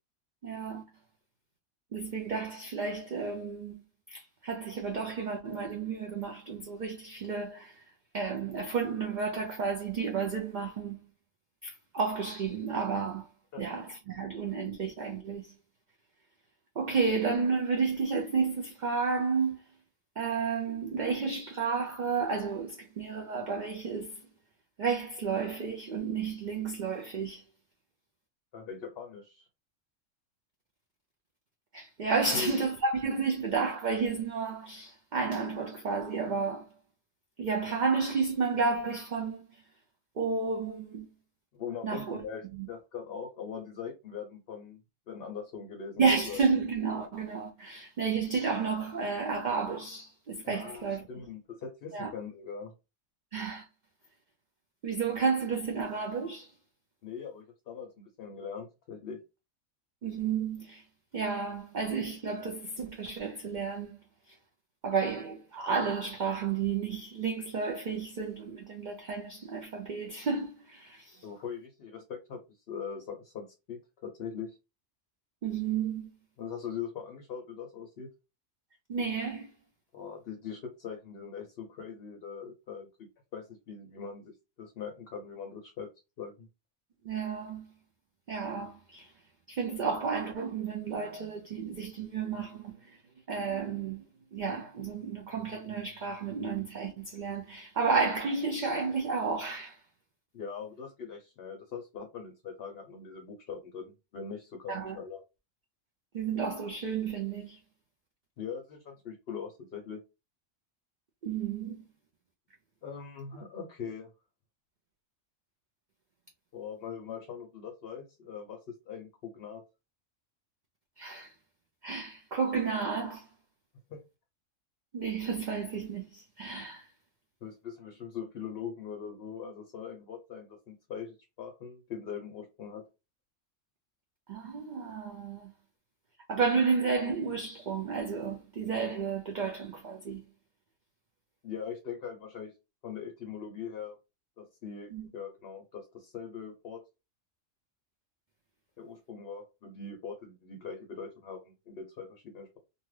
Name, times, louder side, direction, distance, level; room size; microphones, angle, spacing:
voice 1, 0.4-0.8 1.9-3.8 4.1-7.8 8.1-11.0 11.6-13.3 13.6-15.5 16.8-19.6 20.2-24.2 24.8-27.4 31.7-36.7 37.4-39.4 40.2-41.1 41.8-42.2 42.5-42.7 46.0-51.1 51.9-52.1 53.3-53.6 54.8-56.5 60.0-60.8 61.1-64.0 64.8-71.2 75.4-76.1 78.9-79.5 87.0-87.7 88.3-89.1 89.5-92.7 93.3-94.0 94.3-99.8 104.7-105.0 106.1-107.6 111.2-111.8 121.0-121.3 121.8-123.3 124.9-126.8 134.3-135.5 136.3-140.3 144.9-145.1, right 5 dB, 60° right, 0.5 m, -31 dB
voice 2, 28.5-29.5 32.3-32.6 41.5-46.4 50.4-52.7 57.0-59.2 71.2-74.6 76.4-78.1 79.9-82.9 83.3-85.9 86.2-86.5 100.3-105.2 108.4-110.0 112.8-114.1 116.5-119.6 123.9-124.0 127.4-132.8 141.4-142.5 142.8-144.0 144.4-146.8 148.8-152.6, left 6 dB, 60° left, 0.8 m, -41 dB
2.7 x 2.3 x 3.1 m
omnidirectional pair, 1.3 m